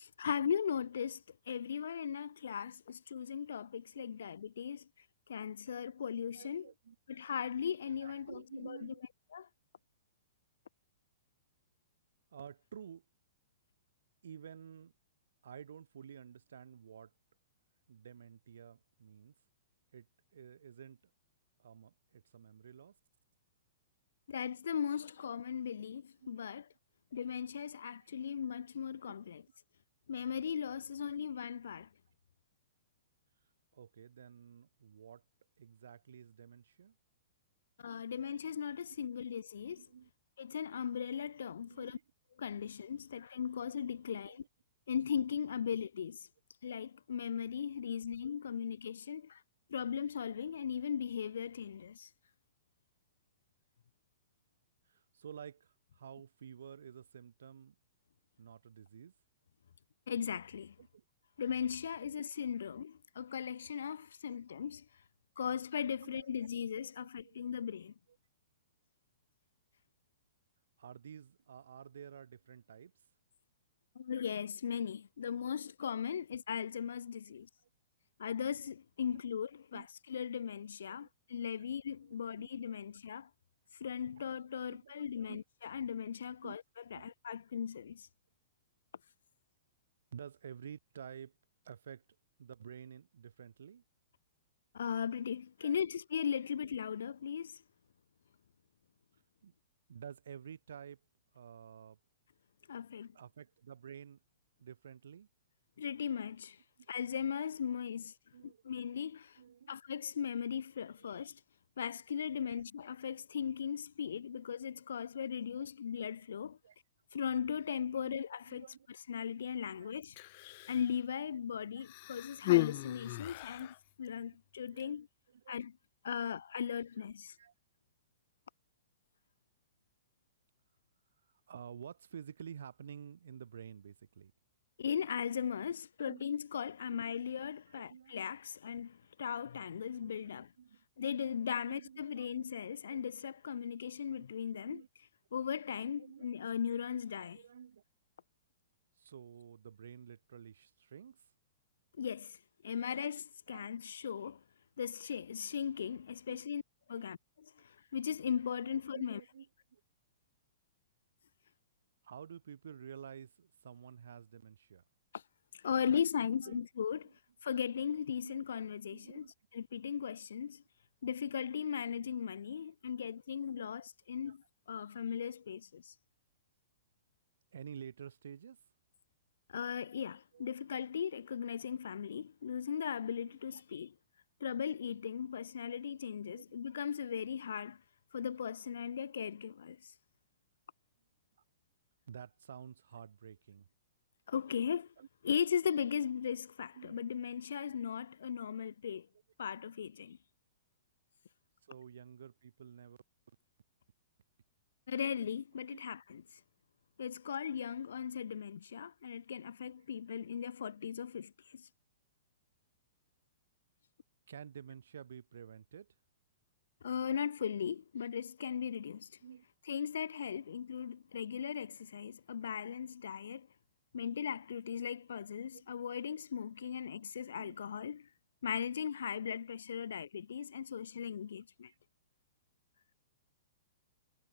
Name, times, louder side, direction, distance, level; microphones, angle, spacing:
voice 1, 0.0-4.9 5.3-6.7 7.1-8.9 9.3-9.5 24.3-26.7 27.1-29.4 30.1-31.9 37.8-39.8 40.4-42.0 42.4-44.4 44.9-46.3 46.6-49.4 49.7-52.1 60.1-60.8 61.4-64.9 65.4-67.9 74.0-77.5 78.2-83.3 83.8-86.6 86.9-88.1 94.7-97.6 102.7-103.1 105.8-106.6 106.9-108.1 108.4-109.4 109.7-111.4 111.8-116.6 117.1-118.6 119.1-120.2 120.7-125.1 125.5-125.7 126.0-127.4 134.8-140.5 141.0-144.8 145.3-147.4 152.0-154.4 154.8-156.6 156.9-157.2 157.6-159.2 165.1-165.2 165.5-169.3 169.5-170.6 171.0-174.4 174.7-175.9 179.5-183.9 184.4-187.8 188.1-189.9 194.3-194.9 195.2-199.1 199.4-200.2 204.9-206.4 207.0-211.7 216.8-219.2 219.7-223.5 223.9-228.1 228.4-231.7, left 8 dB, 85° left, 2.2 m, -38 dB
voice 2, 6.3-7.0 8.0-9.0 12.3-13.0 14.2-14.9 15.4-17.1 17.9-19.3 19.9-20.1 20.3-21.0 21.6-23.0 26.2-26.4 28.0-28.1 29.1-29.2 31.0-31.1 33.7-35.2 35.6-37.0 38.9-39.1 39.8-40.1 41.7-42.0 43.1-43.2 44.1-44.4 47.9-48.0 54.9-57.7 58.4-59.1 60.8-61.0 62.1-62.3 66.0-66.3 67.2-67.4 70.8-72.9 79.1-79.2 79.7-79.9 80.9-81.1 82.0-82.5 84.7-84.9 85.2-85.4 86.4-86.6 86.9-87.1 90.1-91.3 91.6-92.0 92.4-93.8 95.6-95.8 99.4-99.5 99.9-101.0 101.3-102.0 103.1-104.2 104.6-105.3 106.8-106.9 108.3-108.6 109.4-109.7 111.0-111.1 112.4-112.6 114.3-114.4 116.6-116.8 118.0-118.2 118.5-118.9 119.8-119.9 121.7-121.9 123.6-123.7 124.7-125.0 125.3-125.6 126.2-126.4 127.0-127.1 127.4-127.5 131.5-134.3 136.0-136.3 136.9-137.0 137.7-138.2 139.9-140.2 140.6-140.8 141.7-142.5 142.9-143.0 144.1-144.9 146.0-146.7 146.9-147.0 147.3-147.8 149.0-151.3 152.7-152.8 153.5-153.8 156.3-156.5 156.9-157.1 158.9-159.8 162.0-164.8 166.4-166.6 167.0-167.1 168.2-168.4 168.9-169.3 173.6-173.7 174.2-174.4 177.5-178.6 180.3-180.5 183.3-183.6 186.3-186.6 192.1-193.7 195.0-195.1 196.7-197.2 198.6-198.7 201.6-203.0 205.7-205.8 214.3-215.9 219.2-219.5 225.5-225.6 226.6-226.7 227.4-227.6 231.7-231.8, right 8 dB, 80° right, 4.0 m, -51 dB
Human voice, 120.0-120.9 121.8-123.8 124.7-124.8, left 21 dB, 40° left, 0.6 m, -34 dB
hypercardioid pair, 165°, 0 cm